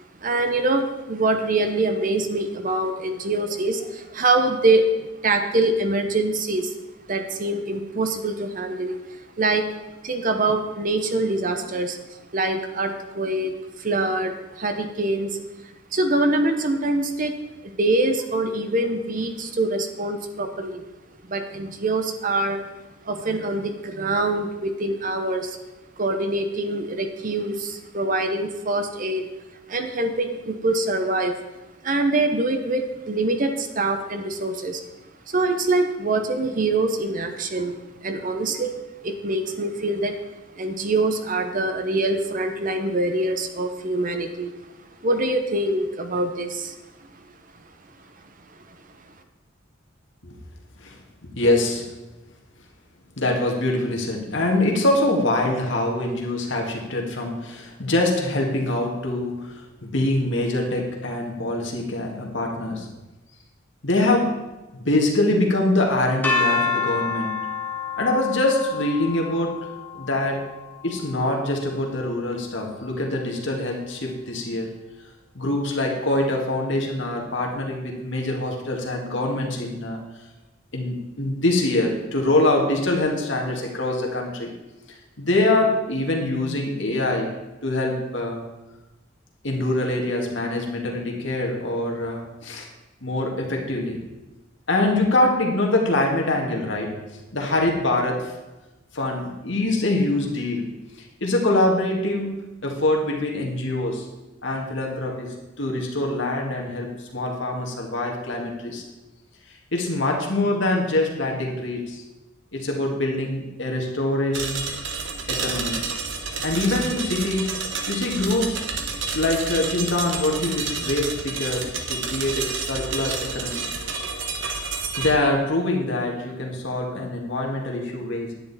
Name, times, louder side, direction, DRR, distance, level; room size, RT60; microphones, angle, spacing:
voice 1, 0.2-4.8 5.2-6.7 7.1-9.6 10.0-15.4 15.6-17.3 17.6-20.8 21.3-22.6 23.0-25.6 26.0-29.3 29.7-31.3 31.8-34.8 35.3-37.8 38.0-38.7 39.0-40.2 40.6-44.5 45.0-46.8, right 2 dB, 40° right, 6 dB, 0.8 m, -24 dB
voice 2, 51.4-51.9 53.2-62.9 63.8-64.4 64.7-67.4 68.0-69.6 69.9-70.4 70.8-74.7 75.3-80.0 80.7-84.5 84.9-87.3 87.6-88.4 89.4-92.7 93.0-94.0 94.7-97.0 97.3-98.3 98.9-100.7 101.2-104.1 104.4-108.8 109.7-112.0 112.5-114.7 115.3-115.8 116.4-117.6 117.9-118.6 119.1-123.7 125.0-128.3, left 2 dB, 65° left, 0 dB, 1.9 m, -24 dB
sound 1, 66.2-72.2, left 4 dB, 10° left, 1.7 m, -29 dB
sound 2, 114.3-125.1, right 4 dB, 65° right, 1.1 m, -30 dB
10.0 x 9.4 x 4.2 m, 1.1 s
head